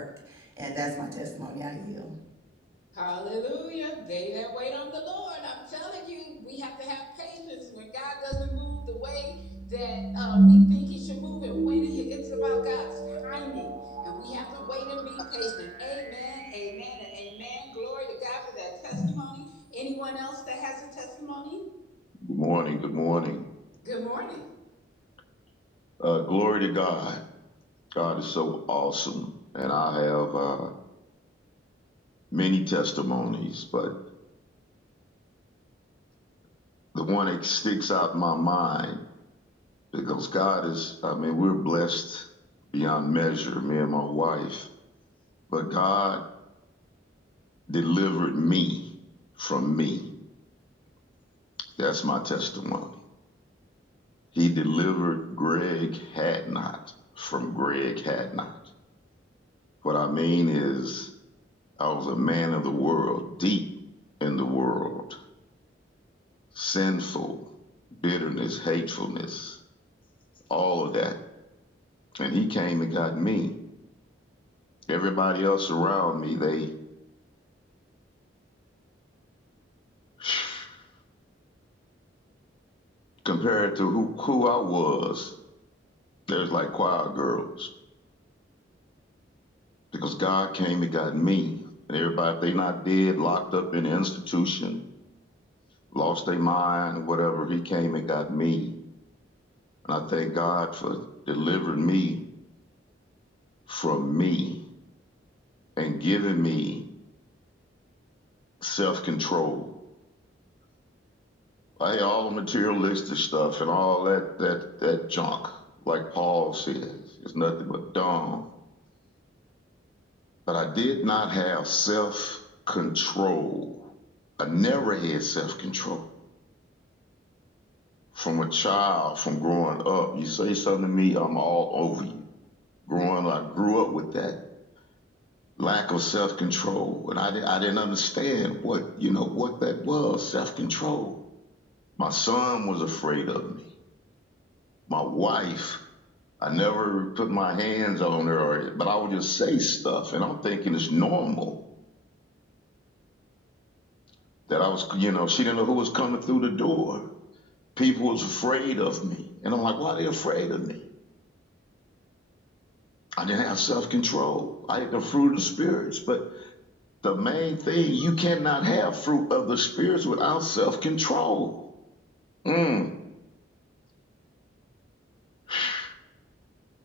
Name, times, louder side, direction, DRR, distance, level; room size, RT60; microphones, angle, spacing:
voice 1, 0.0-2.2, right 1 dB, 15° right, 0 dB, 3.7 m, -36 dB
voice 2, 2.9-21.6 23.8-24.5, left 1 dB, 45° left, 2 dB, 3.4 m, -36 dB
sound 1, 8.3-17.4, right 1 dB, 35° right, 0.7 m, -27 dB
voice 3, 22.2-23.4 26.0-27.2 27.9-30.7 32.3-33.9 36.9-39.0 39.9-42.3 42.7-44.7 45.5-46.2 47.7-48.8 49.4-50.1 51.8-53.0 54.3-56.7 57.2-58.5 59.8-61.1 61.8-63.6 64.2-65.2 66.6-67.4 68.0-69.6 70.5-71.1 72.1-73.5 74.9-76.7 80.2-80.8 83.2-85.3 86.3-87.7 89.9-91.6 91.9-94.8 95.9-98.7 99.9-101.0 101.3-102.2 103.7-104.6 105.8-106.9 108.6-109.7 111.8-118.4 120.5-122.4 122.7-123.8 124.4-126.0 128.1-132.2 132.9-134.3 135.6-141.2 142.0-143.6 144.9-145.8 146.4-151.5 154.5-157.0 157.8-160.8 163.2-166.5 167.0-171.6 172.4-172.9 175.5-175.9, left 2 dB, 30° left, 6 dB, 1.2 m, -26 dB
14.5 x 7.4 x 7.2 m, 0.97 s
head